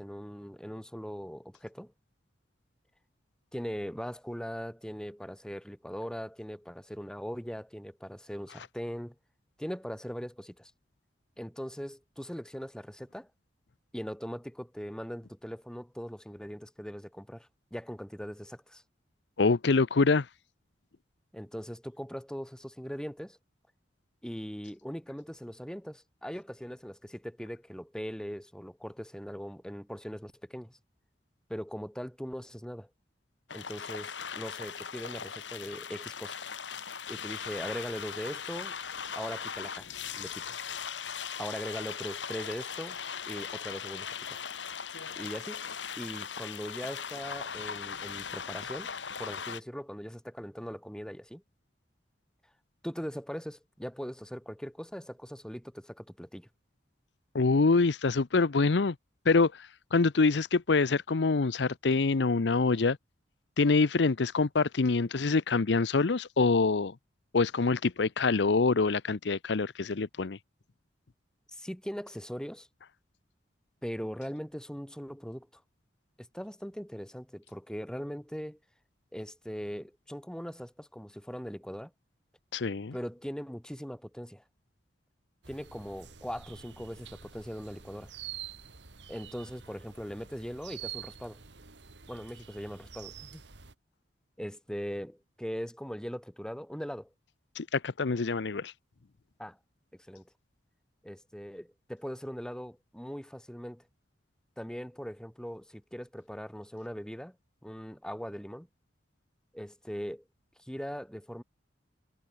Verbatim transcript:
en un, en un solo objeto. Tiene báscula, tiene para hacer licuadora, tiene para hacer una olla, tiene para hacer un sartén, tiene para hacer varias cositas. Entonces, tú seleccionas la receta y en automático te mandan en tu teléfono todos los ingredientes que debes de comprar, ya con cantidades exactas. Oh, qué locura. Entonces, tú compras todos estos ingredientes y únicamente se los avientas. Hay ocasiones en las que sí te pide que lo peles o lo cortes en algo, en porciones más pequeñas, pero como tal tú no haces nada. Entonces, no sé, te pide una receta de X cosas y te dice, agrégale dos de esto, ahora pícala acá, y le picas. Ahora agrégale otros tres de esto y otra vez se vuelve a picar. Y así, y cuando ya está en, en preparación, por así decirlo, cuando ya se está calentando la comida y así, tú te desapareces, ya puedes hacer cualquier cosa, esta cosa solito te saca tu platillo. Uy, está súper bueno. Pero cuando tú dices que puede ser como un sartén o una olla, ¿tiene diferentes compartimientos y se cambian solos o, o es como el tipo de calor o la cantidad de calor que se le pone? Sí tiene accesorios, pero realmente es un solo producto. Está bastante interesante porque realmente este, son como unas aspas, como si fueran de licuadora, Sí. pero tiene muchísima potencia. Tiene como cuatro o cinco veces la potencia de una licuadora. Entonces, por ejemplo, le metes hielo y te hace un raspado. Bueno, en México se llaman raspados. Este, que es como el hielo triturado, un helado. Sí, acá también se llaman igual. Ah, excelente. Este, te puede hacer un helado muy fácilmente. También, por ejemplo, si quieres preparar, no sé, una bebida, un agua de limón, este, gira de forma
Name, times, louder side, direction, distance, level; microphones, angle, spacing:
voice 1, 0.0-1.9 3.5-9.1 9.6-10.7 11.4-13.3 13.9-18.8 21.3-23.4 24.2-30.8 31.5-32.9 33.5-36.4 37.1-38.8 39.1-39.9 40.1-40.6 41.4-43.0 43.3-44.4 45.2-45.6 46.0-48.9 49.2-51.4 52.8-56.5 71.5-72.7 73.8-75.6 76.2-78.6 79.1-81.9 82.9-84.4 85.5-88.1 89.1-91.4 92.1-93.4 94.4-97.1 99.4-99.6 100.1-100.3 101.0-103.8 104.6-107.4 107.6-108.7 109.5-110.2 110.6-111.4, equal, 5° left, 2.7 m, -40 dB
voice 2, 19.4-20.3 57.3-58.9 59.3-63.0 63.6-66.9 67.3-70.4 82.5-82.9 97.6-98.7, left 4 dB, 70° left, 0.7 m, -25 dB
sound 1, 33.5-49.6, left 7 dB, 90° left, 1.9 m, -39 dB
sound 2, 85.4-93.7, right 9 dB, 75° right, 2.2 m, -47 dB
head